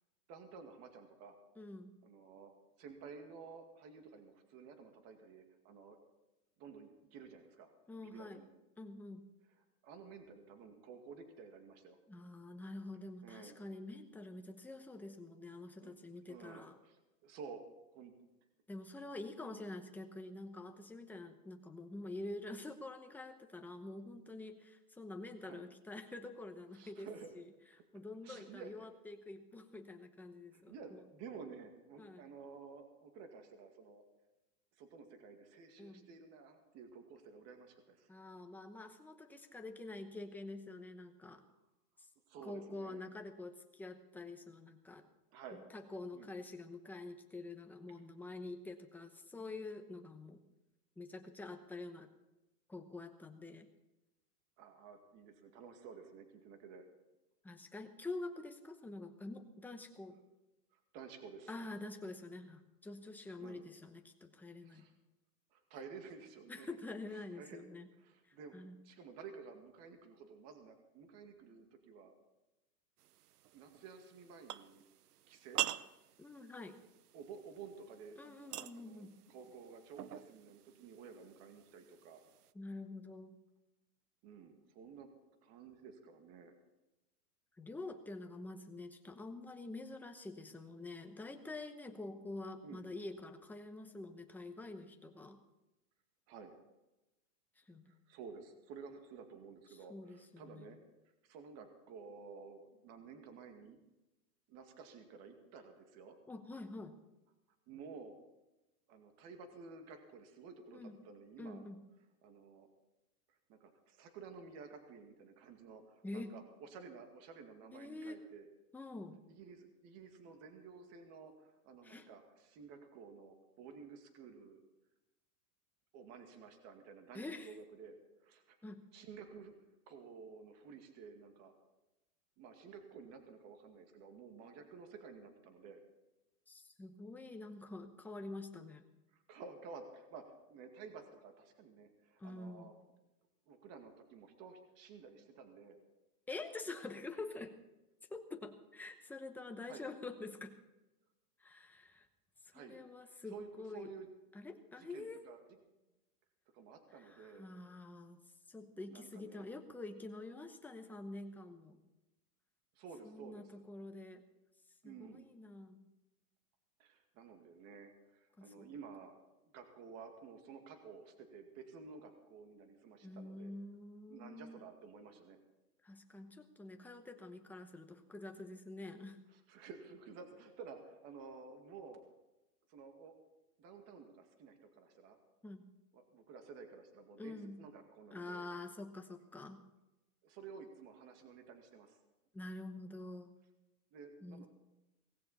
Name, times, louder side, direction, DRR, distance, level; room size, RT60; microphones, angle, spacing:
voice 1, 0.3-1.4 2.0-2.5 2.8-6.0 6.6-7.7 8.0-8.5 9.8-12.0 13.2-13.6 15.8-15.9 16.3-17.6 17.9-18.1 19.4-19.7 25.5-25.6 26.7-27.3 28.2-28.9 30.5-34.0 34.8-38.1 42.3-43.0 45.3-45.6 46.1-46.3 47.9-48.0 54.6-56.8 60.9-61.6 63.4-63.7 64.6-64.9 65.5-66.7 67.1-67.6 68.0-68.5 68.8-72.1 73.5-74.8 75.3-75.6 77.1-78.4 78.7-82.2 84.2-85.1 85.4-86.5 92.6-92.8 96.3-96.5 97.9-100.8 101.2-103.8 104.5-106.2 107.7-108.1 108.9-111.6 112.2-112.7 113.5-118.5 119.3-124.6 125.9-128.0 128.2-128.6 128.9-129.6 129.9-131.5 132.4-135.8 139.1-142.8 143.5-145.8 149.7-149.9 152.5-154.1 154.8-155.6 156.5-157.5 158.9-159.5 162.8-163.6 164.8-165.3 166.8-169.1 169.5-173.5 174.1-175.4 179.3-182.0 182.7-183.2 183.6-185.2 185.9-188.4 190.2-192.0 193.9-194.5, right 5 dB, 35° right, 5 dB, 2.2 m, -53 dB
voice 2, 1.6-2.0 7.9-8.5 8.8-9.2 12.1-16.7 18.7-27.1 27.3-27.4 27.9-30.7 32.0-32.2 35.8-36.1 38.1-41.4 42.0-42.1 42.4-45.0 45.7-50.4 51.0-52.1 52.7-53.7 57.4-60.2 61.5-64.8 66.5-67.9 68.3-68.8 76.2-76.8 78.2-79.2 82.5-83.4 87.6-95.4 97.7-97.9 99.9-100.7 106.3-107.0 110.7-111.0 111.4-111.8 116.0-116.4 117.7-118.2 118.7-119.2 121.8-122.1 127.1-127.6 128.6-128.8 136.5-138.8 142.2-142.7 146.3-147.5 148.1-150.6 151.4-152.1 152.5-153.9 154.3-155.3 156.9-158.2 158.5-161.8 163.0-164.2 164.8-165.9 168.4-168.7 173.0-174.6 175.8-179.2 185.4-185.7 187.2-187.6 188.1-189.6 192.3-193.3 194.2-194.5, left 2 dB, 5° left, 5 dB, 0.9 m, -47 dB
sound 1, 73.0-82.5, right 13 dB, 90° right, 0.8 m, -46 dB
18.0 x 16.0 x 4.2 m, 1.0 s
supercardioid pair, 150°, 45 cm